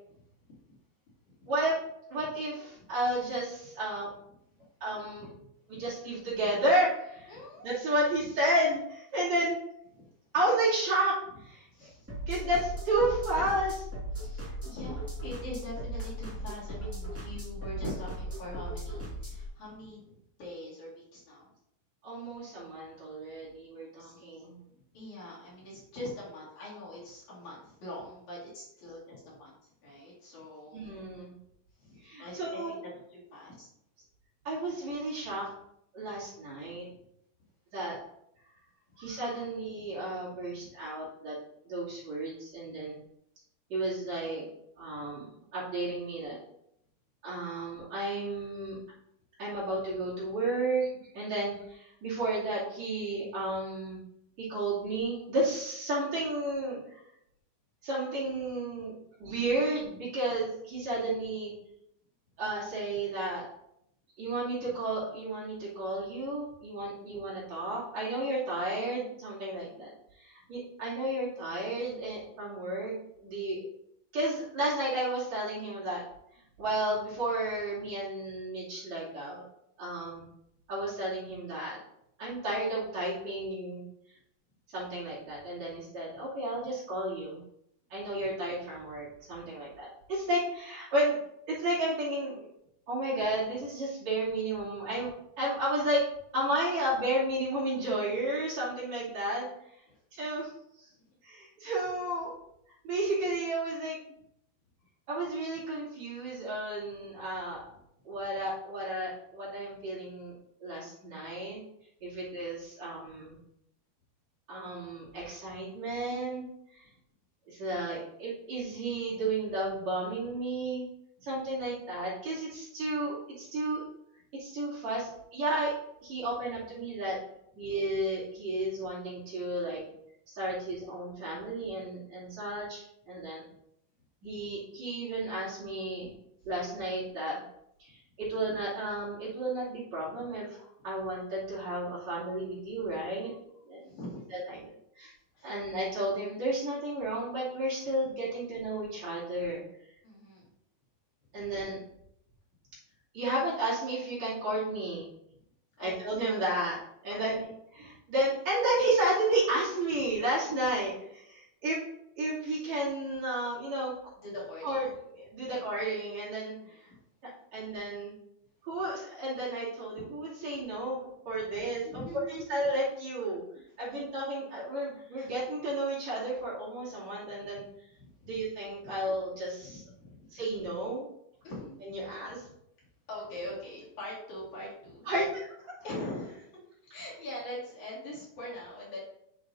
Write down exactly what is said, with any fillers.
what what if I'll just uh, um we just live together? That's what he said. And then I was like shocked because that's too fast. Yeah, it is definitely too fast. I mean, you were just talking for how many, how many days or weeks now? Almost a month already we're talking. Yeah, I mean, it's just a month. I know it's a month long, but it's still just a month, right? So Mm. I, I think So that's too fast. I was really shocked last night that he suddenly uh burst out that those words, and then he was like um updating me that um I'm I'm about to go to work, and then before that he um he called me. That's something something weird because he suddenly uh say that you want me to call you want me to call you you want you want to talk. I know you're tired, something like that. Y- I know you're tired eh, from work. The Because last night I was telling him that, well, before me and Mitch legged out, um, I was telling him that I'm tired of typing, something like that. And then he said, okay, I'll just call you. I know you're tired from work, something like that. It's like, when, it's like I'm thinking, oh my God, this is just bare minimum. I'm, I'm, I was like, am I a bare minimum enjoyer? Something like that. So, so basically I was like, I was really confused on uh what I, what I, what I'm feeling last night. If it is um um excitement, it's like if, is he doing love bombing me, something like that? Cause it's too it's too it's too fast. Yeah, I, he opened up to me that he he is wanting to like start his own family and and such, and then he he even asked me last night that it will not um it will not be problem if I wanted to have a family with you, right? And he said like that. And I told him there's nothing wrong, but we're still getting to know each other. Mm-hmm. And then you haven't asked me if you can court me. I Oh, told him that. And then oh, then and then he suddenly asked me last night if if he can uh, you know do the court courting. do the courting, and then and then who and then I told him, who would say no for this? Of course I'll let you. I've been talking uh, we're we're getting to know each other for almost a month, and then do you think I'll just say no when you ask? Okay, okay. Part two, part two. Part Yeah, let's end this for now and then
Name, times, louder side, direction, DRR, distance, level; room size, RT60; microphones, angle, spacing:
voice 1, 2.1-4.1 4.8-5.3 5.7-7.3 7.6-9.6 10.3-11.2 11.4-11.6 12.3-13.8 22.0-24.6 30.7-31.3 32.0-32.8 34.5-35.5 35.9-36.9 37.7-38.0 39.0-41.4 41.7-43.0 43.7-44.5 44.8-46.4 47.2-48.8 49.4-54.0 54.4-57.0 57.8-58.9 59.2-61.5 62.4-63.5 64.2-73.6 74.1-76.0 76.6-79.4 79.8-80.3 80.7-81.8 82.2-83.8 84.7-87.4 87.9-91.2 91.5-92.5 92.9-95.1 95.4-96.0 96.3-99.5 100.2-100.5 100.8-100.9 101.2-102.3 102.8-104.0 105.1-107.6 108.0-110.3 110.6-111.6 112.0-113.4 114.5-116.5 116.7-116.8 117.5-120.8 121.2-123.8 124.4-125.7 126.0-127.2 127.6-129.8 130.3-133.4 134.2-136.1 136.5-137.4 137.8-140.6 140.8-143.4 143.7-143.8 144.3-144.7 145.0-145.1 145.4-149.6 151.3-151.8 153.1-155.1 155.8-156.8 157.0-157.4 157.7-161.9 162.2-163.9 164.6-166.8 167.2-168.2 168.6-173.4 173.8-177.6 178.3-179.8 180.3-181.1 181.8-182.4 185.1-185.2, right 1 dB, 60° right, -8 dB, 3.9 m, -32 dB
voice 2, 7.3-7.9 10.0-10.1 11.7-12.1 13.3-13.4 14.2-20.1 20.4-21.5 24.0-24.5 24.9-29.5 29.8-30.9 31.8-32.8 33.1-33.7 36.1-36.2 40.6-40.7 99.9-100.0 143.8-144.2 145.0-145.1 145.4-145.6 150.0-150.5 155.8-156.0 157.1-157.5 164.2-164.9 165.4-165.6 166.6-167.0 171.8-172.7 175.0-175.3 177.5-177.6 178.0-178.3 180.0-180.2 181.4-182.2 183.1-185.2 185.8-186.6 186.9-189.0, left 1 dB, 65° left, -7 dB, 3.8 m, -43 dB
sound 1, 12.1-19.5, right 1 dB, 10° right, 0.9 m, -38 dB
8.9 x 6.9 x 2.7 m, 0.77 s
omnidirectional pair, 3.7 m